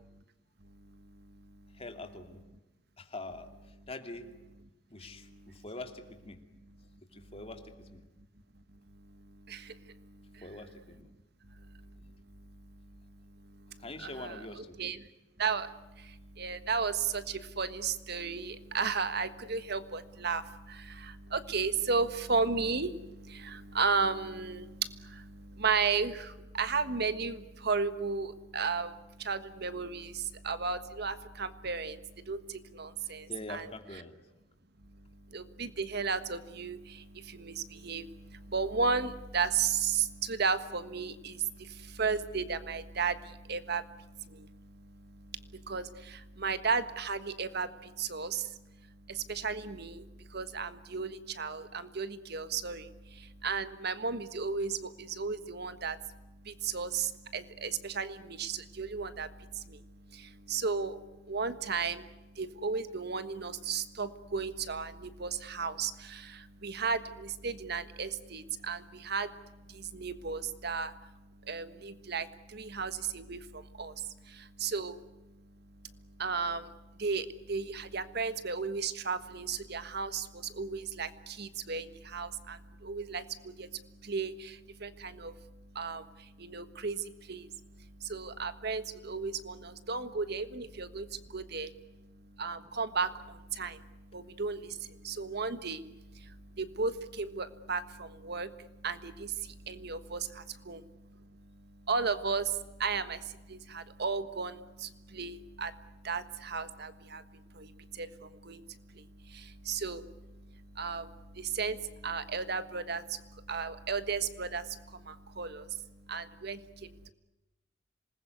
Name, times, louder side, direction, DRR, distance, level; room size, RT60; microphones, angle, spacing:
voice 1, 0.6-1.8 5.1-5.6 7.2-7.3 8.7-10.5 11.4-15.1 15.4-33.7 34.9-75.2 75.8-85.5 85.7-117.1, right 5 dB, 60° right, 12 dB, 1.4 m, -35 dB
voice 2, 1.7-2.4 3.0-4.3 4.9-6.4 7.1-8.0 10.4-11.1 13.8-14.8 33.3-34.1, left 2 dB, 30° left, 6 dB, 2.6 m, -44 dB
27.0 x 20.5 x 9.5 m, 1.0 s
head